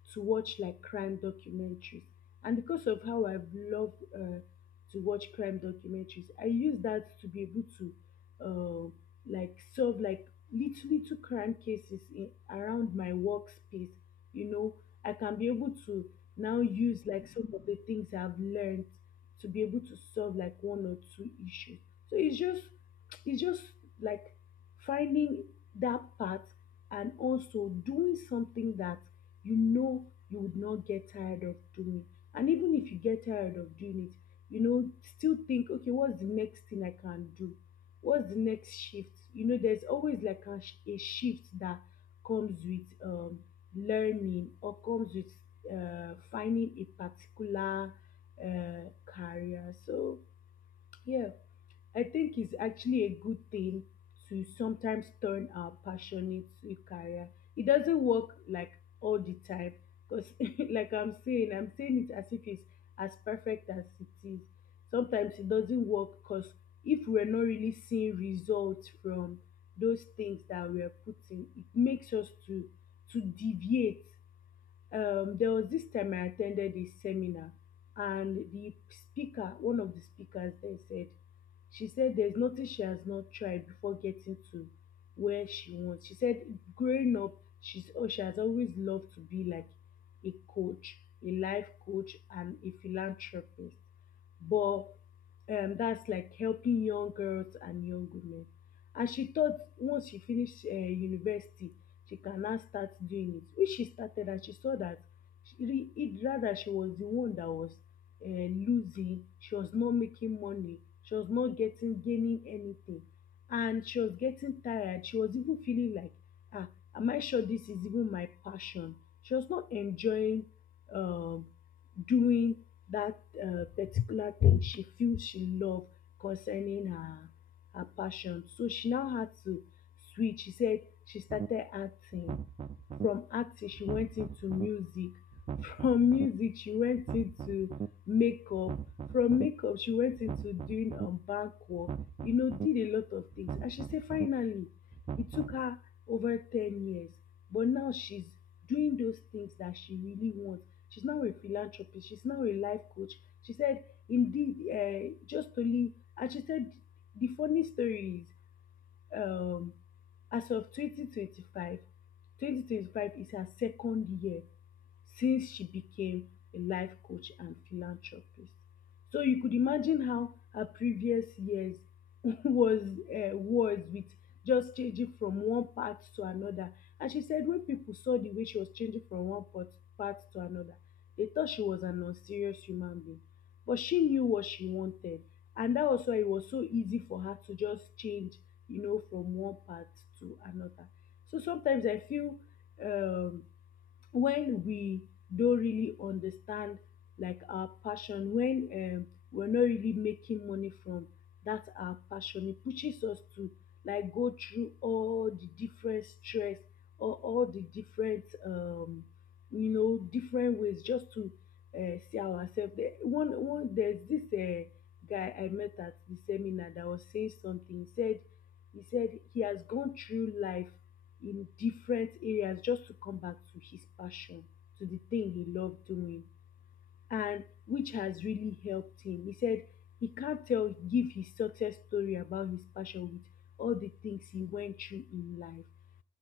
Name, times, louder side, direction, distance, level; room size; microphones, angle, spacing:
voice 1, 0.1-2.0 2.4-4.4 4.9-7.9 8.4-9.0 9.3-10.2 10.5-13.9 14.3-14.7 15.0-16.1 16.4-18.9 19.4-21.8 22.1-22.7 23.1-23.7 24.0-24.3 24.8-26.5 26.9-29.0 29.4-32.1 32.3-34.1 34.5-37.6 38.0-39.1 39.3-41.8 42.2-43.4 43.7-45.3 45.6-48.0 48.4-50.2 51.1-51.4 51.9-53.8 54.3-58.8 59.0-59.8 60.1-62.6 63.0-63.9 64.2-64.4 64.9-66.5 66.8-69.4 69.8-72.7 73.1-74.0 74.9-77.5 78.0-81.1 81.7-84.7 85.2-87.3 87.6-89.7 90.2-93.7 94.4-95.0 95.5-98.5 98.9-101.7 102.1-105.0 105.5-107.8 108.2-110.8 111.0-113.0 113.5-116.1 116.5-116.7 116.9-119.0 119.2-120.5 120.9-121.5 122.0-122.6 122.9-125.9 126.2-127.3 127.7-129.6 130.1-132.4 133.0-135.1 135.6-137.8 138.1-138.8 139.1-142.0 142.2-144.7 145.2-145.8 146.1-147.1 147.5-148.3 148.7-150.6 150.9-153.2 153.4-153.8 154.1-156.8 157.2-158.3 159.1-159.8 160.3-161.8 162.4-164.5 165.1-166.3 166.5-168.5 169.1-171.8 172.2-174.1 174.4-176.7 177.0-179.7 180.0-180.8 181.2-183.2 183.7-185.2 185.6-188.4 188.7-189.9 190.2-190.9 191.3-192.4 192.8-193.5 194.1-196.8 197.2-199.1 199.3-201.1 201.4-203.5 203.8-206.6 207.0-209.1 209.5-211.3 211.7-214.7 215.1-218.2 218.7-220.7 221.2-224.5 224.8-226.3 227.1-229.7 230.0-233.2 233.6-235.6, left 8 dB, 45° left, 0.4 m, -34 dB
sound 1, 131.3-131.5 132.1-133.1 133.7-134.7 135.3-136.3 136.9-137.9 138.5-139.5 140.1-141.1 141.7-142.7 143.3-144.3 144.9-145.6, right 7 dB, 30° right, 0.4 m, -40 dB
8.0 x 3.5 x 6.0 m
cardioid pair, 90°, 20 cm